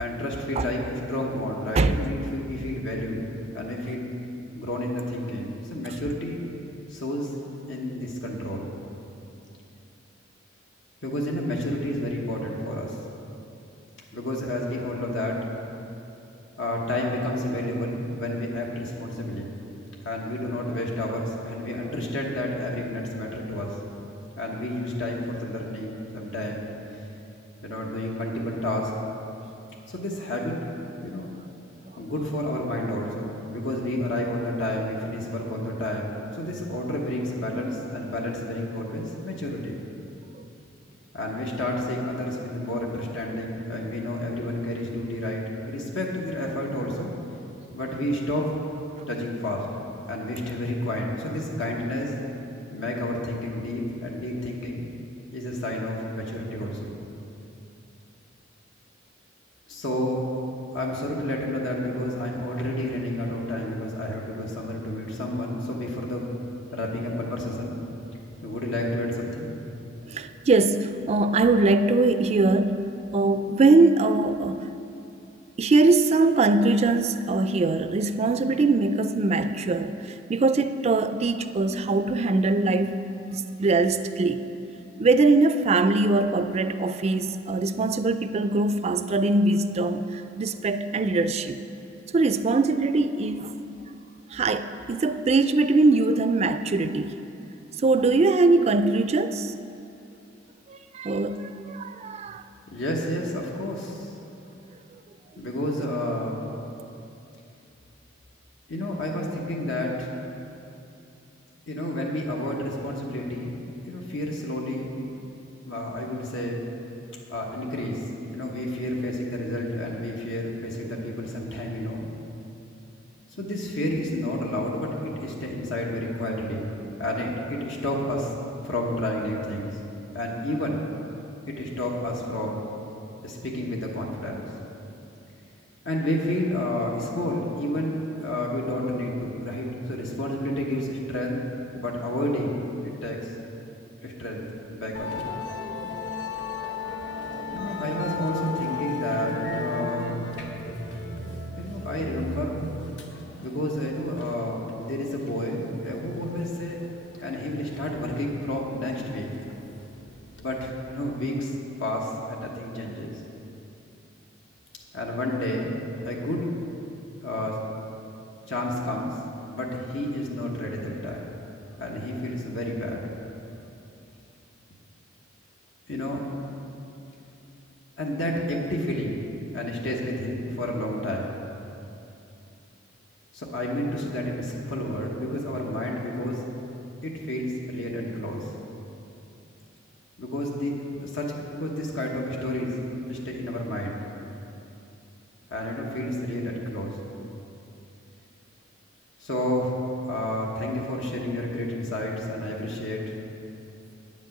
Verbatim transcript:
and trust feels like a strong bond, right? You feel, we feel valued and we feel grown in the thinking. So maturity shows in this control, because you know maturity is very important for us, because as we all know that uh, time becomes valuable when we act responsibly and we do not waste hours, and we understand that every minute matters to us, and we use time for the learning sometime, you know, doing multiple tasks. So this habit, you know, good for our mind also, because we arrive on the time, we finish work on the time. So this order brings balance, and balance brings always maturity. And we start seeing others with more understanding, and we know everyone carries duty, right? We respect their effort also, but we stop judging fast and we stay very quiet. So this kindness make our thinking deep, and deep thinking is a sign of maturity also. So I'm sorry to let you know that, because I'm already running out of time, because I have to go somewhere to meet someone. So before the wrapping up conversation, would you like to add something? Yes, uh, I would like to hear uh, when uh, uh, here is some conclusions uh, here. Responsibility makes us mature because it uh, teaches us how to handle life realistically. Whether in a family or corporate office, uh, responsible people grow faster in wisdom, respect, and leadership. So, responsibility is high. It's a bridge between youth and maturity. So, do you have any conclusions? Uh, Yes, yes, of course. Because uh, you know, I was thinking that you know when we avoid responsibility, you know, fear slowly, uh, I would say, uh, increase. You know, we fear facing the result, and we fear facing the people sometime. You know, so this fear is not allowed, but it stays inside very quietly, and it, it stops us from trying new things, and even it stops us from speaking with the confidence. And we feel uh, small, even uh, we don't need to, right? So responsibility gives strength, but avoiding it takes strength back up. You know, I was also thinking that uh, you know, I remember, because I know uh, there is a boy uh, who always say, and he will start working from next week. But you know, weeks pass and nothing changes. And one day, a good uh, chance comes, but he is not ready that time, and he feels very bad. You know, and that empty feeling and stays with him for a long time. So I mean to say that in a simple word, because our mind, because it feels real and close. Because the such because this kind of stories stay in our mind, and it feels real and close. So uh, thank you for sharing your great insights, and I appreciate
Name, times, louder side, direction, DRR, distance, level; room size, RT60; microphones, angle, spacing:
voice 1, 0.0-3.3 3.5-4.1 4.5-6.4 6.9-7.3 7.7-8.7 11.0-13.0 14.1-15.4 16.6-19.5 20.0-23.7 24.4-26.6 27.6-28.9 29.9-30.5 31.0-31.3 32.0-39.8 41.1-47.1 47.7-48.5 49.0-49.6 50.1-52.1 52.7-54.8 55.3-57.0 59.7-60.2 60.7-66.3 66.7-67.8 68.4-69.5 102.7-104.1 105.4-106.4 108.7-110.1 111.7-113.6 113.9-114.9 115.6-116.6 117.3-118.0 118.3-122.1 123.4-126.7 127.0-128.3 128.6-129.7 130.1-130.8 131.5-132.6 133.2-134.5 135.8-141.4 141.7-142.6 142.8-143.3 144.0-144.4 144.7-145.2 147.5-150.3 151.6-152.6 153.4-156.8 157.2-159.3 160.4-161.5 161.8-163.2 164.9-165.7 166.0-166.5 167.2-167.6 168.5-169.1 169.5-171.3 171.8-173.0 175.9-176.2 178.0-179.2 179.5-181.3 183.3-186.4 187.0-188.5 190.2-190.8 191.0-192.7 193.1-194.0 195.5-196.9 199.2-199.8 200.1-203.1, left 1 dB, 80° left, -2 dB, 1.1 m, -30 dB
voice 2, 70.1-74.7 75.6-83.0 83.3-84.4 85.0-91.6 92.1-93.5 94.3-97.2 97.8-99.5 100.7-102.4, right 3 dB, 35° right, 10 dB, 0.3 m, -22 dB
Musical instrument, 144.9-160.4, left 3 dB, 65° left, 0.9 m, -35 dB
9.4 x 5.3 x 7.7 m, 2.7 s
head